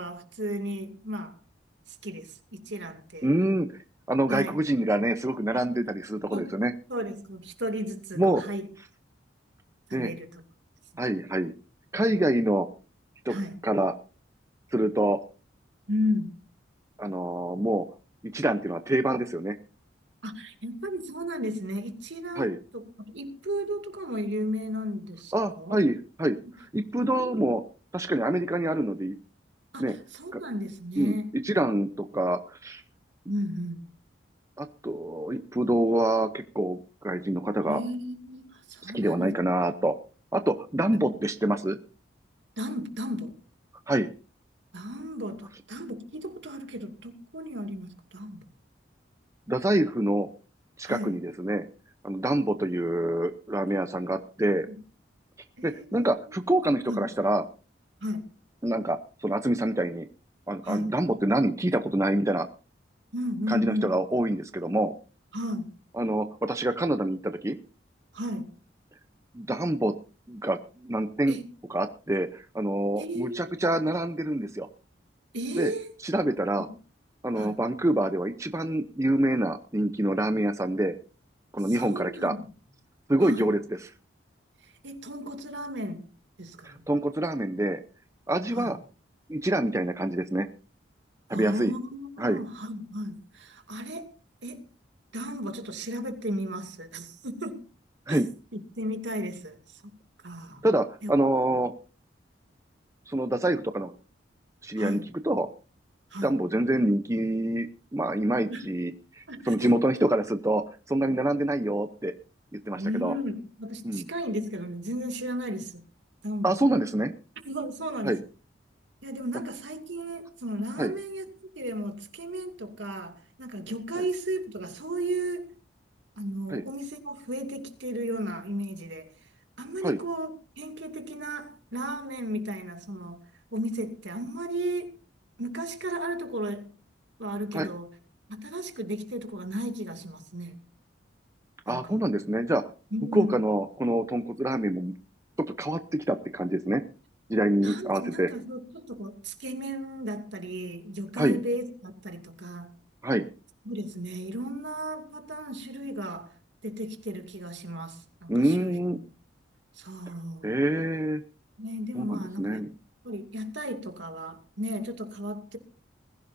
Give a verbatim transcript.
は普通に、まあ、好きです。一蘭って。うん。あの、外国人がね、すごく並んでたりするところですよね。そうです。一人ずつ、はい。食べると。はいはい。海外の人からすると、うん。あの、もう、一蘭っていうのは定番ですよね。あ、やっぱりそうなんですね。一蘭とか、一風堂とかも有名なんですか？あ、はい、はい。一風堂も確かにアメリカにあるので、ね。そうなんですね。一蘭とか、うんうん、あと、一風堂は結構外人の方が好きではないかなと。あと、ダンボって知ってます？ダン、ダンボ？はい。ダンボと、ダンボ聞いたことあるけど、どこにありますか、ダンボ？太宰府の近くにですね、はい、あのダンボというラーメン屋さんがあって、で、なんか福岡の人からしたら、はい、なんかその渥美さんみたいに、あの、はい、ダンボって何聞いたことないみたいな感じの人が多いんですけども、はい、あの、私がカナダに行った時、はい、ダンボが何店舗かあって、あの、むちゃくちゃ並んでるんですよ。で、調べたら、あの、バンクーバーでは一番有名な人気のラーメン屋さんで、この日本から来た、すごい行列です。え、豚骨ラーメンですか？豚骨ラーメンで、味は一蘭みたいな感じですね。食べやすい。はい。はい。あれ、え、ダンボちょっと調べてみます。はい。行ってみたいです。そっか。ただ、あのー、その太宰府とかの知り合いに聞くと、ダンボ全然人気、まあ、いまいち、その地元の人からすると、そんなに並んでないよって言ってましたけど。うん、私、近いんですけど、ね、うん、全然知らないです。あ、そうなんですね。そうなんです。はい、いや、でもなんか最近、そのラーメン屋ってでも、つけ麺とか、なんか魚介スープとか、そういう、あの、はい、お店も増えてきてるようなイメージで、あんまりこう、はい、典型的なラーメンみたいな、その、お店ってあんまり、昔からあるところはあるけど、はい、新しくできてるところがない気がしますね。あ、そうなんですね。じゃあ、福岡のこの豚骨ラーメンもちょっと変わってきたって感じですね。時代に合わせて。ちょっとこう、つけ麺だったり、魚介ベースだったりとか、はい。そうですね。いろんなパターン、種類が出てきてる気がします。うん。そう。ええ。ね、でもまあ、なんかやっぱり屋台とかはね、ちょっと変わって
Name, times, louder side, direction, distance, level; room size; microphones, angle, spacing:
voice 1, 0.0-1.3 1.9-3.3 4.3-4.6 5.5-5.6 6.3-6.5 6.9-8.7 9.9-10.3 10.9-11.1 13.3-13.6 15.9-16.3 20.2-25.8 26.4-26.5 27.0-27.4 29.7-31.3 33.3-33.9 37.6-39.4 40.9-41.2 42.6-43.4 44.7-48.4 50.8-51.2 54.7-54.8 55.6-56.1 56.9-57.1 58.0-58.3 60.6-60.9 63.1-64.0 65.3-65.7 68.1-68.5 71.3-71.5 73.0-73.6 75.3-75.9 77.4-77.6 81.7-82.5 83.2-83.5 84.6-86.0 86.4-86.8 88.5-88.7 91.3-94.1 94.4-94.6 95.1-97.6 98.1-98.2 98.5-100.0 100.2-100.7 101.0-101.1 104.8-105.1 106.1-106.3 108.5-108.7 109.3-109.7 112.8-115.8 116.2-116.6 117.4-118.2 119.0-121.3 121.6-125.5 126.2-129.1 129.6-133.2 133.5-134.9 135.4-136.7 137.2-137.9 138.3-140.6 141.7-142.0 142.9-143.4 147.6-152.7 153.6-156.3 156.6-159.0 159.8-160.7 161.6-162.6 163.0-165.6, equal, 75° right, 2.5 m, -34 dB
voice 2, 3.2-3.7 4.1-6.7 8.2-8.4 9.9-10.1 11.0-11.5 11.9-12.7 13.2-13.3 13.6-13.9 14.7-15.2 17.0-17.8 18.3-19.6 22.4-22.6 25.3-26.4 26.7-27.6 27.9-29.2 29.8-30.0 30.3-30.4 31.0-31.2 31.4-31.9 32.1-32.8 34.6-36.8 37.0-37.8 38.8-40.0 40.3-41.8 43.9-44.1 49.5-50.3 50.8-51.7 52.0-54.7 55.6-57.4 58.6-60.1 60.5-62.5 63.5-64.9 66.0-67.6 69.3-69.9 70.3-71.4 71.7-74.7 75.6-75.7 76.0-76.7 77.2-81.0 81.5-82.3 83.1-83.6 86.6-87.8 88.3-88.8 89.3-90.5 91.3-91.7 92.2-92.4 98.1-98.3 100.6-101.7 103.1-103.9 104.6-105.0 105.2-105.5 106.2-110.6 110.9-112.1 112.7-113.1 113.8-114.1 116.4-117.1 118.0-118.2 120.8-120.9 126.5-126.6 129.8-130.0 137.5-137.7 141.7-142.6 143.1-144.9 145.6-146.8 147.3-148.3 151.2-151.4 153.0-153.2 158.3-159.0 160.4-161.2 161.9-162.7, right 1 dB, 15° right, 0.8 m, -26 dB
21.0 x 16.0 x 2.7 m
head